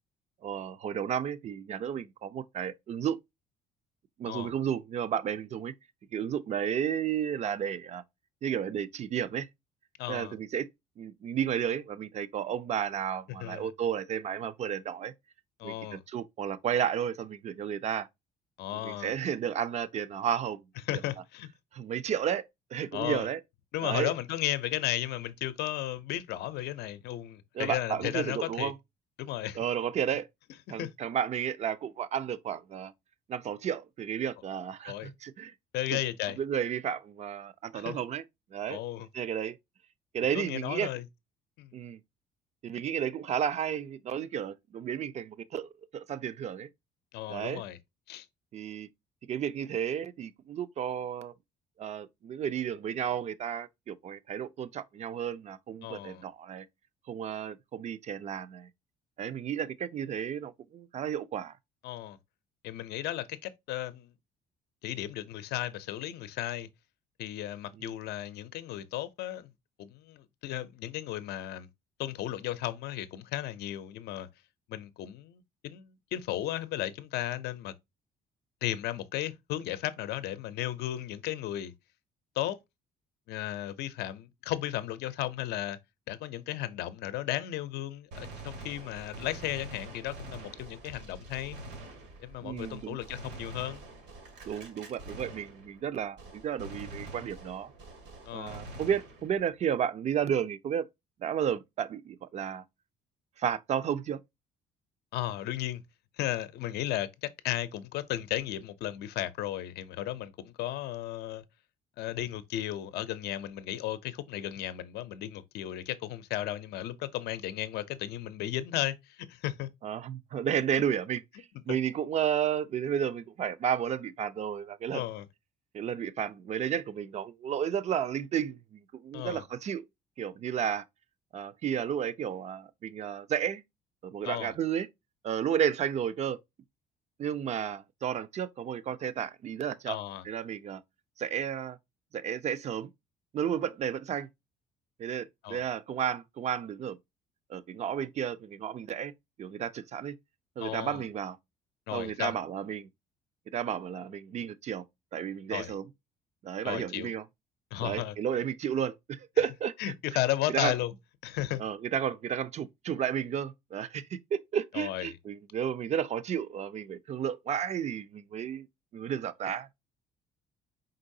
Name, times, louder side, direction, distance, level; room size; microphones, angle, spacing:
voice 1, 0.4-3.2 4.2-5.7 6.1-8.0 8.4-9.5 10.1-10.7 11.0-15.1 15.6-18.1 18.7-20.6 21.7-22.4 22.7-23.4 23.8-24.1 27.5-28.7 29.6-30.3 30.7-32.9 33.3-35.5 35.9-36.0 36.4-38.2 38.5-38.8 39.1-39.6 40.1-40.9 41.7-42.0 42.6-46.7 47.3-47.6 48.5-48.9 49.3-51.3 51.8-56.7 57.1-58.7 59.2-61.6 67.7-68.0 92.4-93.0 94.5-97.7 98.3-100.9 101.2-102.6 103.4-104.2 119.8-125.0 125.7-129.8 130.2-130.8 131.3-133.6 134.0-134.9 135.2-136.4 137.2-140.0 140.2-140.8 141.2-141.8 142.1-142.9 143.3-144.3 145.0-147.0 147.5-149.1 149.4-150.2 150.6-151.4 151.9-152.9 153.5-154.8 155.1-155.9 156.4-157.2 157.8-159.9 160.5-160.7 161.6-168.7 168.9-169.7, right 9 dB, 40° right, 0.4 m, -32 dB
voice 2, 10.0-10.3 13.4-13.7 15.6-16.0 18.6-19.1 20.9-21.5 22.9-23.3 23.7-28.7 29.2-29.6 30.8-30.9 34.8-35.1 35.7-36.4 37.8-38.0 38.7-39.1 40.3-41.0 41.6-41.7 47.1-47.8 48.1-48.3 55.8-56.2 61.8-62.2 62.6-64.1 64.8-66.7 67.2-69.5 69.8-71.7 72.0-74.3 74.7-77.7 78.6-81.7 82.4-82.6 83.3-85.8 86.1-91.6 92.2-93.8 98.3-98.6 105.1-105.8 106.2-111.4 112.0-119.7 121.7-121.8 124.9-125.3 129.1-129.4 134.2-134.5 139.9-140.2 145.4-145.6 150.6-151.0 151.9-152.4 155.5-155.7 156.6-157.1 157.7-158.1 159.8-160.9 161.2-161.6 164.7-165.1, left 13 dB, 70° left, 0.5 m, -34 dB
Gunshot gunfire, 88.1-95.9 96.2-99.5, right 2 dB, 80° right, 1.5 m, -46 dB
4.5 x 3.9 x 2.6 m
cardioid pair, 110°, 17 cm